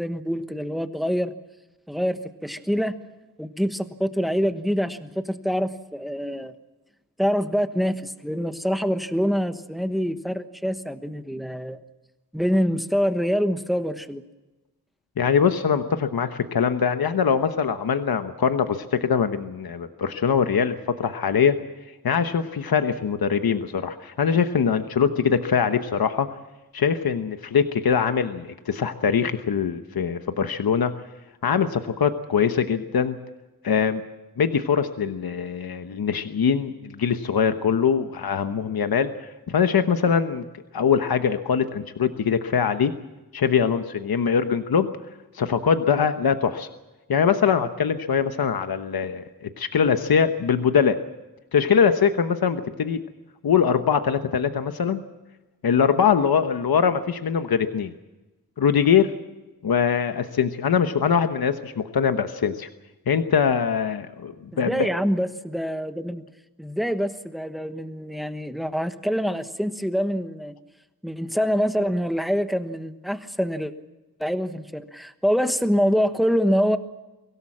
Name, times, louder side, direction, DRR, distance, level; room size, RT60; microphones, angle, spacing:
voice 1, 0.0-1.3 1.9-2.9 3.4-6.5 7.2-11.8 12.3-14.2 64.5-66.2 66.6-70.5 71.0-73.7 74.2-76.8, equal, ahead, 9 dB, 1.2 m, -25 dB
voice 2, 15.2-21.5 22.0-26.3 26.7-30.9 31.4-33.2 33.6-34.0 34.4-40.4 40.7-42.9 43.3-44.9 45.3-46.7 47.1-51.0 51.5-53.0 53.4-55.0 55.6-57.9 58.6-59.1 59.6-62.7 63.1-64.9, left 7 dB, 85° left, 8 dB, 1.1 m, -22 dB
23.5 x 17.0 x 7.4 m, 1.1 s
wide cardioid pair, 130°, 36 cm